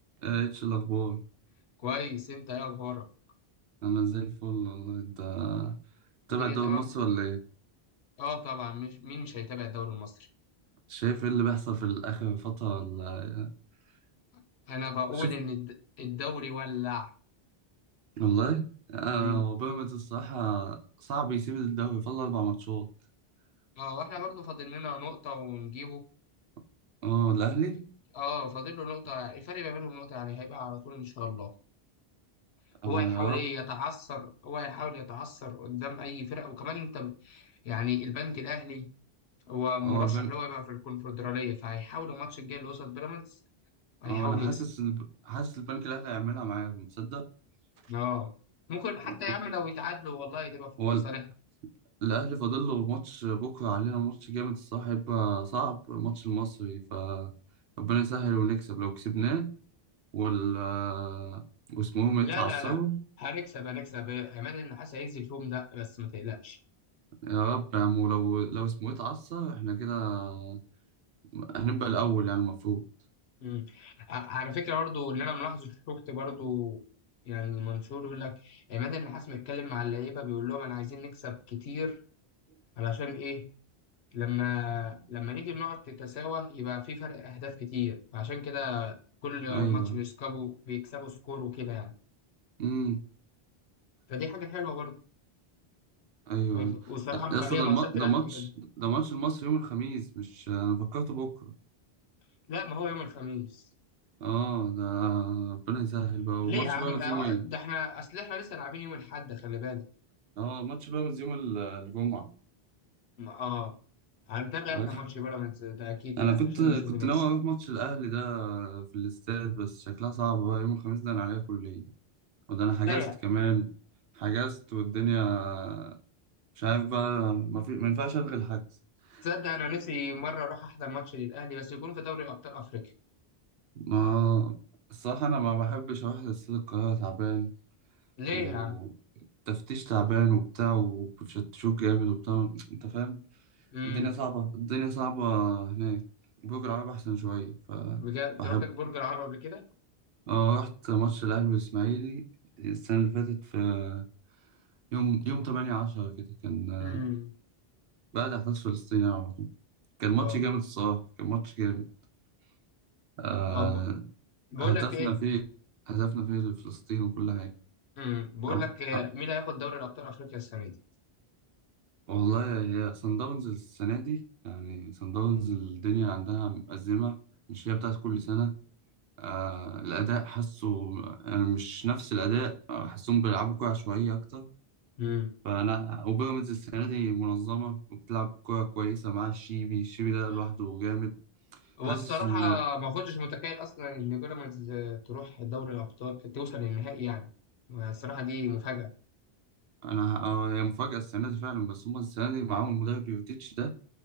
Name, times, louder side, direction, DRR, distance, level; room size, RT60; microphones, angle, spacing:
voice 1, 0.2-1.2 3.8-5.8 6.3-7.4 10.9-13.5 15.2-15.3 18.2-18.6 18.9-22.9 27.0-27.8 32.8-33.4 39.8-40.3 44.1-47.3 50.8-51.0 52.0-57.3 57.8-59.5 60.1-61.4 61.7-63.0 67.2-70.6 71.3-72.8 84.9-85.0 89.5-90.0 92.6-93.0 96.3-96.8 97.1-101.5 104.2-107.4 110.4-112.3 114.7-114.9 116.2-121.8 122.5-123.7 124.1-126.0 126.6-128.6 129.1-129.3 133.7-134.6 134.9-137.5 138.3-138.9 139.5-143.2 143.8-146.0 146.4-148.1 148.4-148.6 150.3-152.2 152.6-154.0 154.9-157.0 158.1-159.5 160.0-161.9 163.2-164.0 164.6-165.4 165.9-167.5 168.5-168.6 168.9-169.0 172.1-177.2 177.5-178.5 179.2-184.5 185.4-191.1 191.8-192.6 199.8-203.7, right 7 dB, 70° right, 6 dB, 0.9 m, -30 dB
voice 2, 1.8-3.0 6.3-6.9 8.2-10.1 14.7-17.1 19.1-19.5 23.8-26.0 28.2-31.5 32.8-38.9 39.5-43.3 44.0-44.6 47.9-48.3 48.7-50.7 51.0-51.2 62.2-62.8 63.2-66.6 73.4-76.8 77.3-82.0 82.8-83.5 84.1-89.0 89.2-91.9 94.1-95.0 96.5-98.5 102.5-103.6 106.4-109.8 113.2-113.8 114.3-117.1 122.8-123.1 129.2-132.8 138.2-138.8 143.7-144.2 148.0-149.6 156.8-157.3 160.2-160.4 163.5-163.8 164.5-165.1 167.3-167.5 168.0-170.7 185.0-185.3 191.8-197.3 197.7-198.9, left 7 dB, 85° left, 7 dB, 1.0 m, -35 dB
3.3 x 3.3 x 3.1 m, 0.41 s
omnidirectional pair, 1.1 m